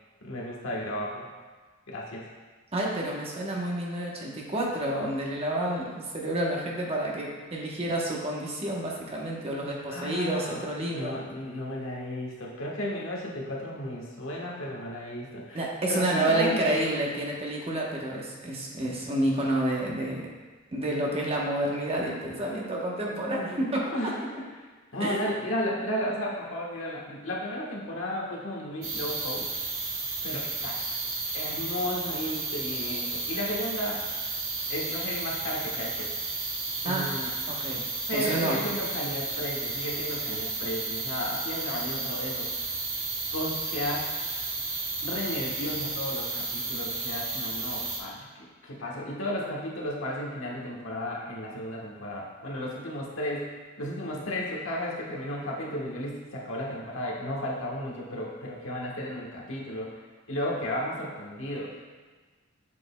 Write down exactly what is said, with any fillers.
me gusta mi trabajo. Gracias. Ay, pero me suena muy mil novecientos ochenta y cuatro, donde le lavaban el cerebro a la gente para que eligiera su condición, básicamente, o Los Desposeídos, ah, otro libro. No, no me la he visto. Creo que mil novecientos ochenta y cuatro me suena, pero no la he visto. Es una novela increíble, tiene película, pero es, es, es un icono de, de, de lo que es la modernidad y el pensamiento contemporáneo. No, mírala, mírala, o sea, por favor, mírala. La primera temporada fue como muy loco, pero hermoso y increíble. Y la segunda es no más tarde que después. Ah, ok. Pero sigue siendo calidad precio, sigue siendo calidad precio. O sea, siempre valioso eso. Vos quedás re nervioso todos los capítulos, quedás como no, ¿qué pasa? Y todos los capítulos parecen final de temporada en la segunda temporada. Bueno, los últimos tres, los últimos tres, cada vez que termina un capítulo, y listo, se acabó la temporada y no falta mucho, pero, pero ¿qué van a hacer en un capítulo? Y luego quedamos sorprendidos.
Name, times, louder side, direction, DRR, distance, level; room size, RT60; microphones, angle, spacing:
voice 1, 0.2-1.3 1.9-2.2 9.9-16.7 23.1-24.2 24.9-29.5 30.2-30.8 31.3-34.0 34.7-36.1 36.8-37.3 38.1-42.5 43.3-44.1 45.0-53.5 53.8-59.9 60.3-61.7, left 1 dB, 75° left, -3 dB, 1.3 m, -34 dB
voice 2, 2.7-11.1 15.5-20.3 20.7-24.1 25.0-25.2 36.8-37.1 37.5-37.8 38.1-38.6, right 1 dB, 30° right, -3 dB, 1.0 m, -29 dB
sound 1, 28.8-48.0, right 3 dB, 75° right, 1.5 m, -33 dB
7.5 x 6.4 x 2.2 m, 1.4 s
head